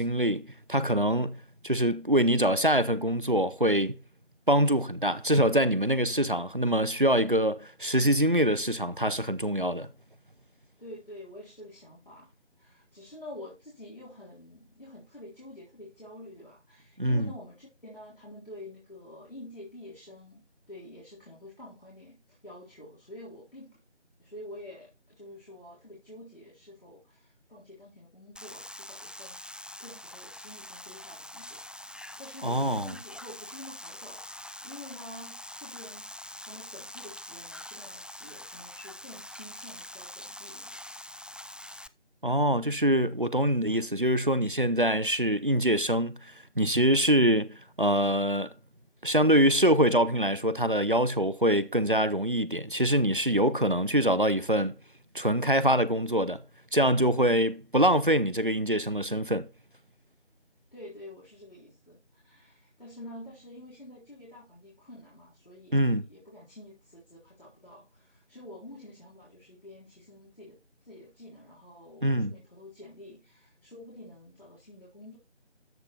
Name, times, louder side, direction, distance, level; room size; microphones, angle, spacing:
voice 1, 0.0-1.4 1.6-4.0 4.5-9.9 17.0-17.3 32.4-32.9 42.2-48.5 49.0-54.7 55.1-56.4 56.7-59.5 65.7-66.0 72.0-72.3, right 1 dB, 45° right, 0.7 m, -24 dB
voice 2, 10.8-12.3 12.6-23.8 24.2-34.2 34.6-40.8 60.7-70.6 70.8-75.2, left 1 dB, 50° left, 3.6 m, -48 dB
sound 1, 28.4-41.9, left 1 dB, 5° right, 0.3 m, -44 dB
13.0 x 5.7 x 3.0 m
figure-of-eight pair, 175°, 35 cm